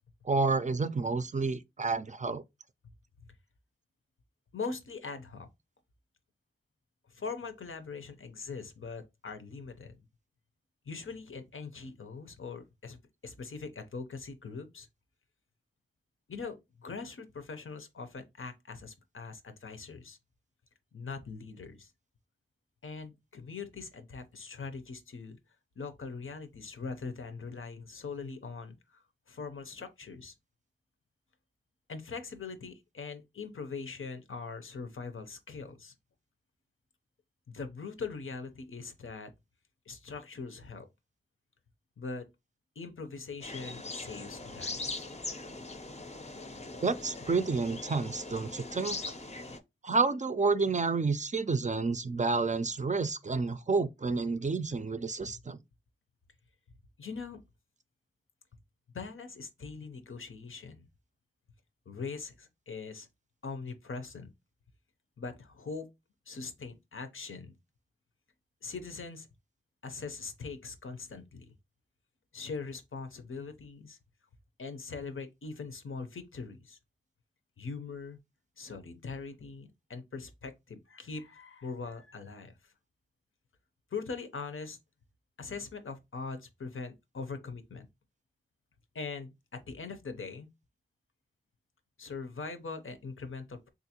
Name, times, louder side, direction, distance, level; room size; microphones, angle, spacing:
voice 1, 0.2-2.4 46.8-49.0 49.8-55.6, right 4 dB, 35° right, 0.4 m, -30 dB
voice 2, 4.5-5.5 7.1-10.1 10.9-14.9 16.3-20.2 20.9-21.9 22.8-25.4 25.8-30.3 31.9-35.9 37.5-39.3 39.9-40.9 42.0-42.3 42.8-45.1 57.0-57.4 58.9-60.9 61.9-63.1 63.4-64.3 65.2-65.9 66.3-67.5 68.6-69.3 69.8-71.5 72.3-74.0 74.6-76.8 77.6-78.2 78.6-82.7 83.9-84.8 85.4-87.9 88.9-90.5 92.0-93.7, left 4 dB, 85° left, 0.6 m, -42 dB
sound 1, 43.4-49.6, left 2 dB, 35° left, 0.5 m, -41 dB
3.6 x 2.5 x 2.7 m
wide cardioid pair, 40°, 20 cm